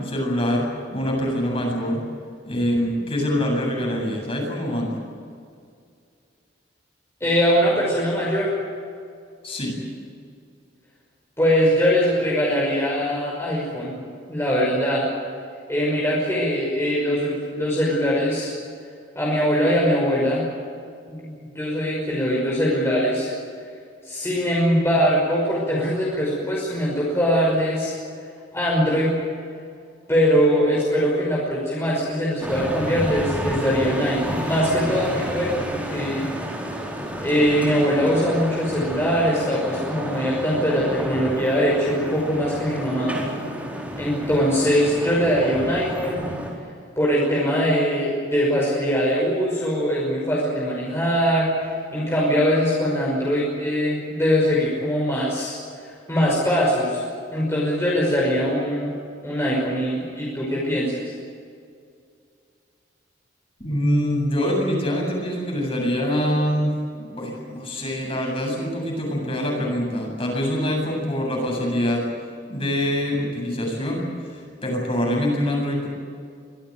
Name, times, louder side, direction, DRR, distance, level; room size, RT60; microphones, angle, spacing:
voice 1, 0.0-2.0 2.5-5.0 9.4-9.8 63.6-72.1 72.5-75.9, equal, 30° left, -1 dB, 7.8 m, -24 dB
voice 2, 7.2-8.5 11.4-14.0 14.3-15.0 15.7-18.5 19.2-20.4 21.1-23.3 24.1-27.9 28.5-29.1 30.1-36.3 37.2-43.2 44.0-46.3 47.0-57.0 57.3-58.9 59.2-61.1, equal, 15° left, -5 dB, 5.7 m, -22 dB
sound 1, 32.4-46.5, equal, 10° right, 4.5 m, -31 dB
24.5 x 17.5 x 9.3 m, 2.3 s
head